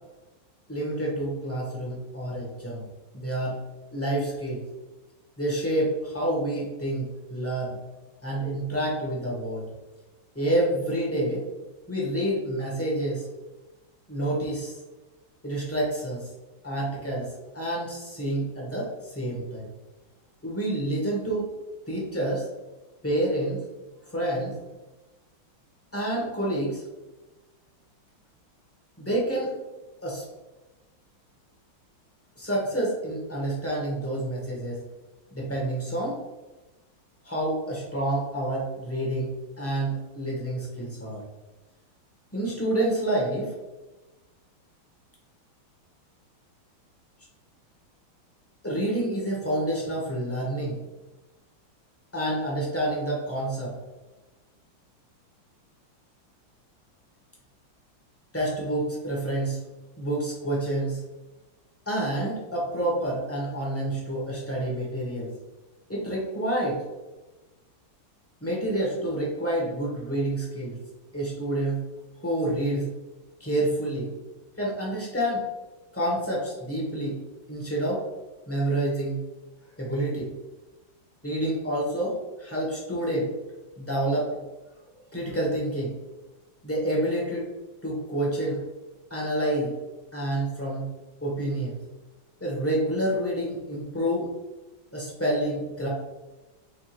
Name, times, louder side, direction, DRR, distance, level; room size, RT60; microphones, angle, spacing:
voice 1, 0.7-2.8 3.1-3.6 3.9-4.6 5.4-7.8 8.2-9.7 10.3-11.4 11.9-13.3 14.1-14.8 15.4-16.3 16.6-19.7 20.4-21.5 21.9-22.5 23.0-23.6 24.1-24.6 25.9-26.8 29.0-29.5 30.0-30.2 32.4-34.8 35.3-36.2 37.2-39.3 39.6-41.2 42.3-43.5 48.6-50.8 52.1-53.7 58.3-59.6 60.0-61.0 61.9-65.3 65.9-66.8 68.4-70.8 71.1-71.8 72.2-72.9 73.4-74.1 74.6-75.5 75.9-77.2 77.5-78.0 78.5-79.2 79.8-80.3 81.2-83.3 83.8-84.4 85.1-85.9 86.6-87.5 87.8-88.6 89.1-89.8 90.1-90.9 91.2-91.8 92.4-94.3 94.9-95.9, right 1 dB, 15° left, -4 dB, 0.5 m, -28 dB
3.6 x 3.4 x 4.4 m, 1.1 s
omnidirectional pair, 2.4 m